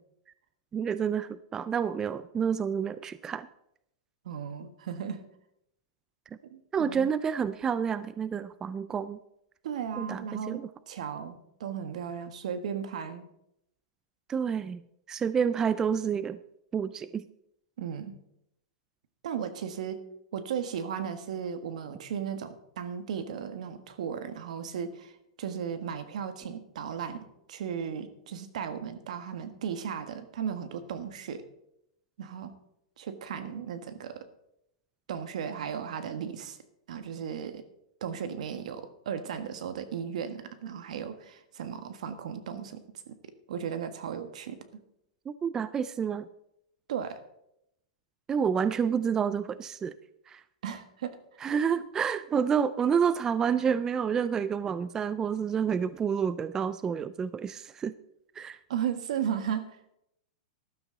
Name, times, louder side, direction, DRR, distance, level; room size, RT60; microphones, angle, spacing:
voice 1, 0.7-3.5 6.7-9.2 10.0-10.7 14.3-14.8 15.1-16.4 16.7-17.3 45.3-46.3 48.3-50.0 50.3-50.4 51.4-58.0 58.4-58.6, right 7 dB, 15° right, 15 dB, 0.3 m, -29 dB
voice 2, 4.2-5.2 6.5-7.1 9.6-13.2 17.8-18.1 19.2-20.0 20.3-25.1 25.4-31.4 32.2-32.5 33.0-34.3 35.1-36.6 36.9-37.6 38.0-43.2 43.5-44.8 46.9-47.2 50.6-51.2 58.7-59.9, right 8 dB, 75° right, 10 dB, 1.6 m, -36 dB
13.5 x 12.0 x 3.9 m, 0.79 s
supercardioid pair, 155°, 4 cm